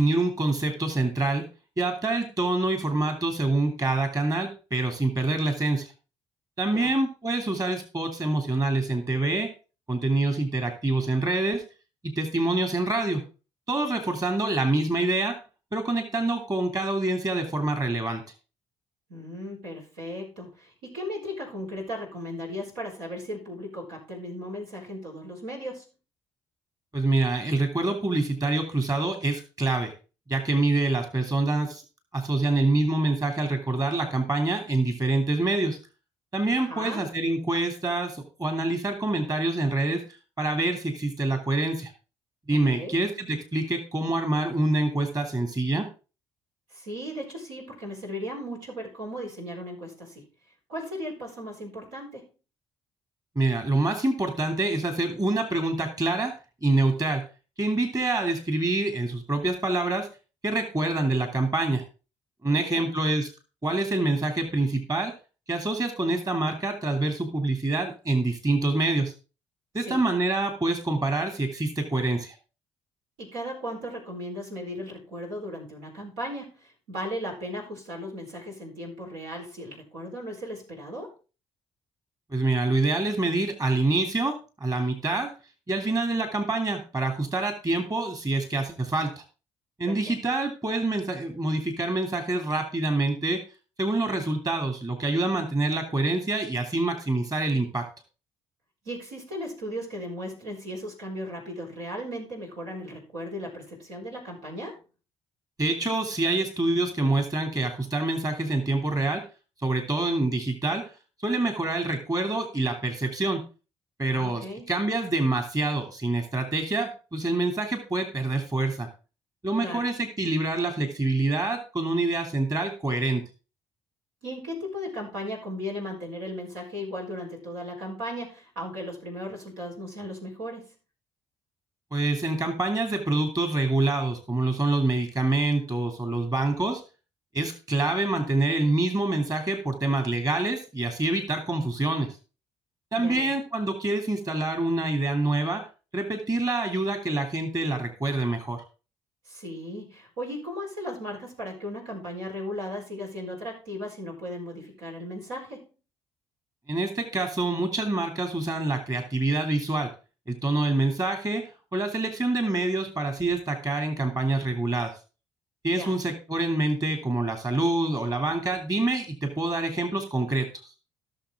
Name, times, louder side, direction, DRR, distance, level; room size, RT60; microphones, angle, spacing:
voice 1, 0.0-1.4 1.8-5.9 6.6-9.5 9.9-11.6 12.0-13.2 13.7-15.4 15.7-18.2 26.9-29.9 30.3-31.8 32.1-35.8 36.3-40.0 40.4-41.9 42.5-45.9 53.3-56.3 56.6-57.2 57.6-60.1 60.4-61.8 62.4-63.3 63.6-65.1 65.5-69.1 69.7-72.3 82.3-84.3 84.6-85.3 85.7-89.2 89.8-93.4 93.8-97.8 105.6-109.2 109.6-110.9 111.2-113.4 114.0-118.9 119.4-123.2 131.9-136.8 137.3-142.2 142.9-145.7 145.9-148.6 156.7-159.9 160.3-165.0 165.6-170.5, right 2 dB, 25° right, 5 dB, 2.9 m, -26 dB
voice 2, 19.1-25.8 36.5-37.0 42.5-43.0 46.7-50.3 50.7-52.3 62.4-62.9 69.7-70.0 73.2-81.1 89.9-90.1 98.8-104.8 114.1-114.6 119.6-119.9 124.2-130.7 142.9-143.3 149.3-155.7 165.7-166.0, equal, 75° right, -2 dB, 4.2 m, -36 dB
17.5 x 6.9 x 3.7 m, 0.34 s
figure-of-eight pair, 45°, 14 cm